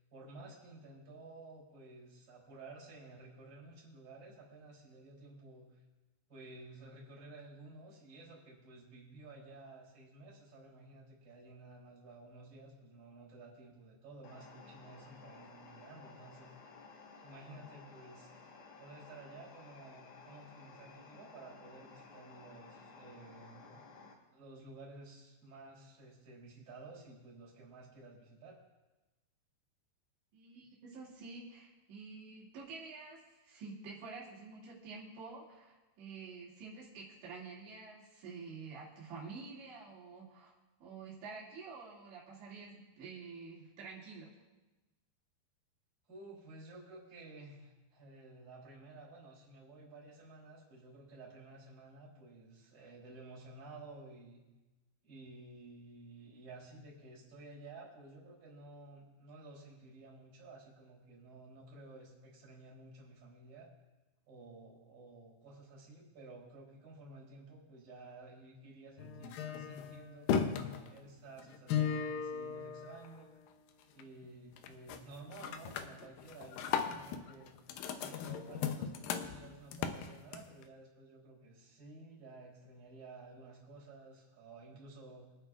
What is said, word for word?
Por más que intentó, pues, apurarse en recorrer muchos lugares, apenas si le dio tiempo, pues, a recorrer algunos, y eso que, pues, vivió allá seis meses. Ahora imagínate que alguien nada más va unos días, pues no, no te da tiempo de todo, más que China es un país muy grande. Entonces, imagínate, pues, poder estar allá, cómo, cómo optimizar tu tiempo para poder visitar los, eh, los lugares más, este, visitados y pues los que más quieras visitar. Sí, eso sí. ¿Y tú qué harías si te fueras así mucho tiempo? Eh, ¿sientes que extrañarías eh, a tu familia o, o estar aquí o la pasarías eh, tranquilo? Uh, pues yo creo que eh, la primera, bueno, si me voy varias semanas, pues yo creo que la primera semana, pues eh, de lo emocionado y, y, y así de que estoy allá, pues yo creo que no, no lo sentiría mucho, así como que no, no creo es- extrañar mucho a mi familia o, o cosas así, pero creo que conforme el tiempo, pues ya i- iría senti- sintiendo como esa sensación de que sí los extraño y pues normal, ¿no? Como cualquiera, y simplemente primero palitos y después no pasaría nada, pero ya después yo creo que sí, ya extrañaría algunas cosas o incluso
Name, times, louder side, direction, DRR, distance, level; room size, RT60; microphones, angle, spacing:
voice 1, 0.0-5.8 6.3-16.5 17.2-18.3 18.8-23.8 24.3-28.6 46.1-54.4 55.0-63.7 64.3-73.4 73.9-77.5 78.0-85.3, right 2 dB, 25° right, -5 dB, 3.6 m, -53 dB
sound 1, 14.2-24.1, left 4 dB, 65° left, 2.9 m, -56 dB
voice 2, 30.3-44.3, right 4 dB, 80° right, -6 dB, 4.7 m, -49 dB
sound 2, 69.0-73.5 73.8-74.2 74.6-75.0 75.3-80.6, left 7 dB, 90° left, 2.0 m, -37 dB
26.5 x 9.1 x 2.5 m, 1.1 s
omnidirectional pair, 5.1 m